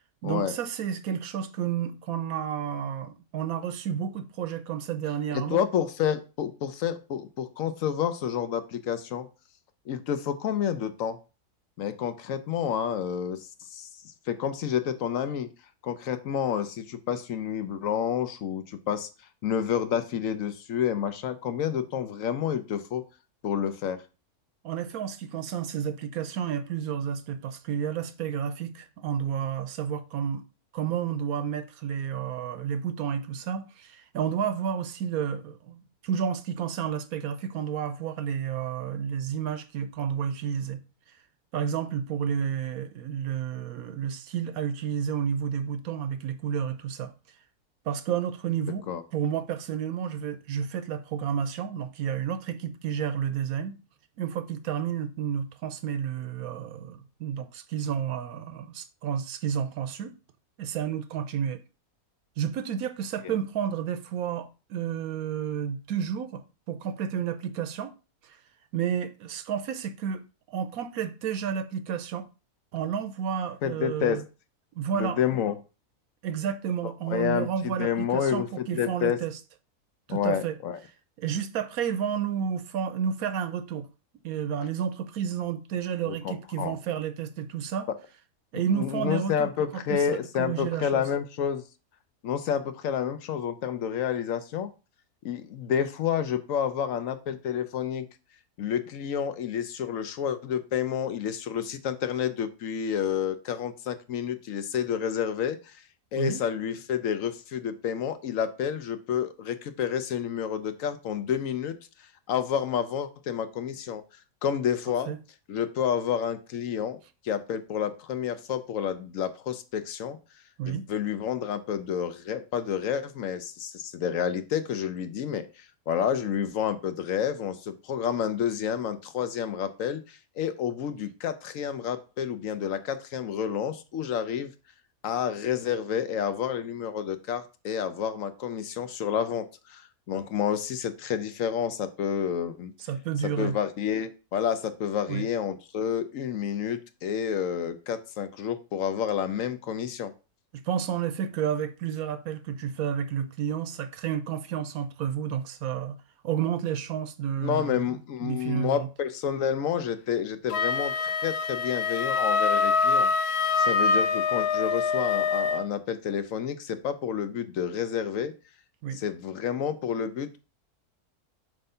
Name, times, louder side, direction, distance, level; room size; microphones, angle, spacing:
voice 1, 0.2-5.6 24.6-30.4 30.7-40.8 41.5-47.1 47.9-48.9 49.1-53.8 54.2-60.2 60.6-61.6 62.4-67.9 68.2-68.4 68.7-72.3 72.7-74.2 74.7-75.2 76.2-79.4 80.1-80.6 81.2-83.9 84.2-87.9 88.5-91.0 106.2-106.4 115.1-115.2 120.6-120.9 142.9-143.6 145.1-145.2 150.5-156.0 156.2-158.9 168.8-169.0, right 8 dB, 75° right, 1.1 m, -31 dB
voice 2, 5.3-9.3 9.9-11.2 11.8-13.9 14.3-15.5 15.8-19.1 19.4-23.0 23.4-24.0 48.9-49.0 63.2-63.4 73.6-74.2 74.9-75.6 76.8-78.5 78.7-79.2 80.1-80.8 86.1-86.8 88.5-91.6 92.2-94.7 95.2-98.1 98.6-105.8 106.1-111.8 112.3-114.0 114.4-115.1 115.5-120.2 120.7-134.5 135.0-139.8 140.1-142.7 143.4-150.1 157.4-163.1 163.6-168.3 168.9-170.4, left 8 dB, 65° left, 1.0 m, -29 dB
Wind instrument woodwind instrument, 160.5-165.7, left 5 dB, 85° left, 1.2 m, -25 dB
7.6 x 2.7 x 5.5 m
omnidirectional pair, 1.6 m